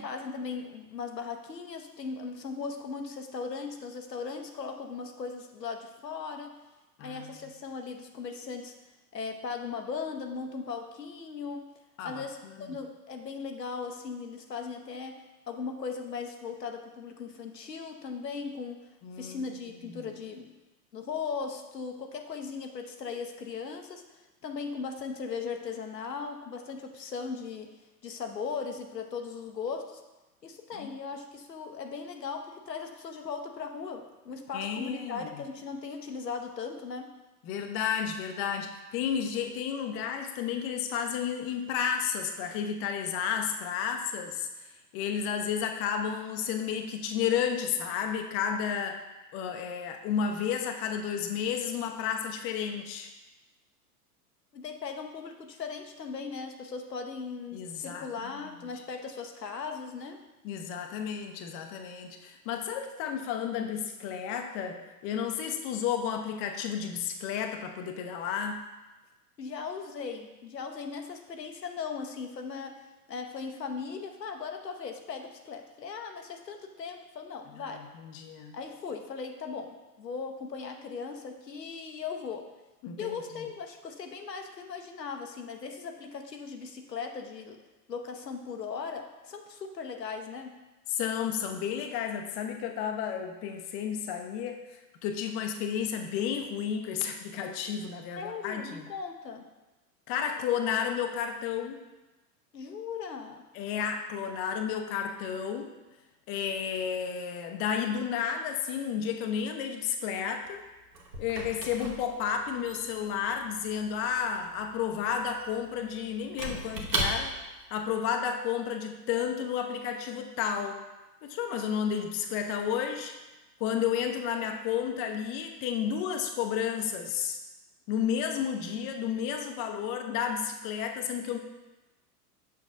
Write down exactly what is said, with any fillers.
Fazem também umas barraquinhas, tem, são ruas com muitos restaurantes, então os restaurantes colocam algumas coisas do lado de fora, uhum. aí a associação ali dos comerciantes é, paga uma banda, monta um palquinho, ah, às vezes quando é bem legal, assim, eles fazem até alguma coisa mais voltada para o público infantil também, com hum. oficina de pintura de, no rosto, qualquer coisinha para distrair as crianças, também com bastante cerveja artesanal, com bastante opção de de sabores e para todos os gostos, isso tem. Eu acho que isso é bem legal porque traz as pessoas de volta para a rua, um espaço é. comunitário que a gente não tem utilizado tanto, né? Verdade, verdade. Tem, tem lugares também que eles fazem em praças, para revitalizar as praças, eles às vezes acabam sendo meio que itinerantes, sabe? Cada, uh, é, uma vez a cada dois meses numa praça diferente. E daí pega um público diferente também, né? As pessoas podem exatamente. circular mais perto das suas casas, né? Exatamente, exatamente. Mas sabe o que tu tá me falando da bicicleta? Eu não sei se tu usou algum aplicativo de bicicleta para poder pedalar. Já usei, já usei. Nessa experiência não, assim, foi, uma, é, foi em família, falei, ah, agora é a tua vez, pega a bicicleta. Falei, ah, mas faz tanto tempo. Falei, não, vai. Ah, Aí fui, falei, tá bom, vou acompanhar a criança aqui e eu vou. Entendi. E eu gostei, acho que gostei bem mais do que eu imaginava, assim, mas esses aplicativos de bicicleta, de locação por hora, são super legais, né? São, são bem legais, mas sabe que eu tava, eu pensei em sair, porque eu tive uma experiência bem ruim com esse aplicativo, na verdade. É, me conta. Cara, clonaram meu cartão. Jura? É, clonaram meu cartão, é, daí do nada, assim, um dia que eu nem andei de bicicleta, eu recebo um pop-up no meu celular dizendo, ah, aprovada a compra de, nem lembro quanto que era, aprovada a compra de tanto no aplicativo tal. Eu disse, mas eu não andei de bicicleta hoje. Quando eu entro na minha conta ali, tem duas cobranças no mesmo dia, do mesmo valor da bicicleta, sendo que eu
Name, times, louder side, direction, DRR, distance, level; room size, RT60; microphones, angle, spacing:
voice 1, 0.0-6.6 7.0-8.7 9.1-11.6 12.0-18.8 19.2-20.5 20.9-27.7 28.0-30.0 30.4-37.2 54.5-60.2 69.4-77.9 78.5-82.5 83.0-87.6 87.9-90.6 98.2-99.5 102.5-103.5, left 5 dB, 90° left, 5 dB, 0.8 m, -38 dB
voice 2, 7.0-7.3 12.0-12.2 12.6-12.7 19.0-19.5 19.8-20.1 30.7-30.9 34.5-35.4 37.4-44.5 44.9-49.0 49.3-53.1 57.5-58.4 60.4-68.6 77.6-78.5 82.8-83.2 90.9-98.9 100.1-101.8 103.5-105.7 106.3-110.6 111.2-117.4 117.7-120.9 121.2-123.2 123.6-127.4 127.9-131.4, left 8 dB, 30° left, 5 dB, 0.5 m, -32 dB
Squeak / Wood, 110.4-117.6, right 1 dB, 85° right, 1.2 m, -37 dB
6.7 x 6.1 x 2.5 m, 1.1 s
figure-of-eight pair, 95°, 48 cm